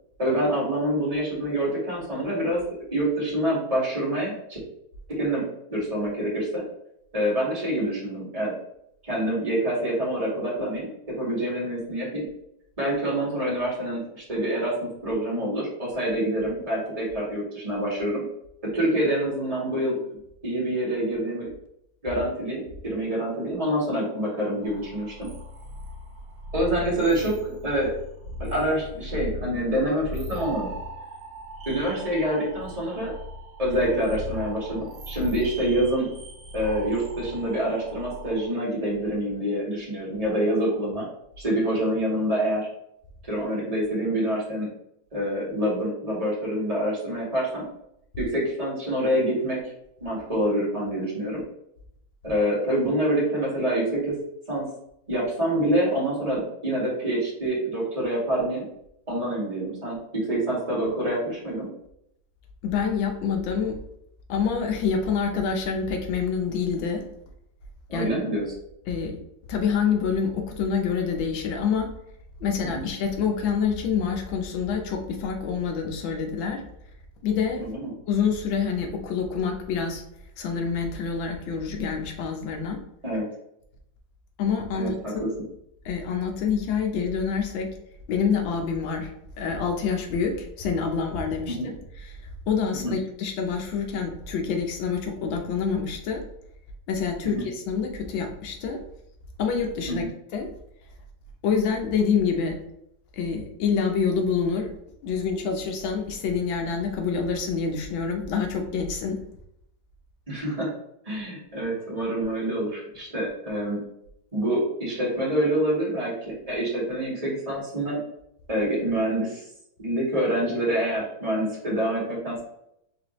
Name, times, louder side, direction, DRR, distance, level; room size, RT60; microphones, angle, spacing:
voice 1, 0.2-2.6 2.9-4.6 5.2-5.4 5.7-6.6 7.1-8.5 9.0-10.9 11.1-12.3 12.8-18.2 18.7-21.5 22.0-25.3 26.5-27.9 28.4-30.7 31.6-33.1 33.6-36.1 36.5-41.0 41.4-42.7 43.3-44.7 45.1-47.6 48.2-49.6 50.0-51.4 52.2-54.1 54.5-54.6 55.1-58.6 59.1-61.7 67.9-68.4 72.7-72.8 77.6-77.9 83.0-83.2 84.7-85.3 91.5-91.7 92.7-92.9 97.2-97.4 99.9-100.1 110.3-110.7 111.0-113.8 114.3-118.0 118.5-119.4 119.8-122.4, right 1 dB, 20° right, -6 dB, 1.7 m, -26 dB
sound 1, 24.6-38.5, left 1 dB, 70° right, 1.8 m, -38 dB
voice 2, 62.6-63.7 64.3-67.0 67.9-68.1 68.9-69.2 69.5-71.9 72.4-76.6 77.2-77.6 78.1-80.0 80.4-82.8 84.4-85.0 85.8-87.7 88.1-89.1 89.4-91.6 92.5-96.2 96.9-98.8 99.4-100.0 100.3-100.5 101.4-102.6 103.2-104.7 105.0-109.2, left 6 dB, 85° left, 3 dB, 1.6 m, -26 dB
4.4 x 3.4 x 3.0 m, 0.76 s
omnidirectional pair, 2.1 m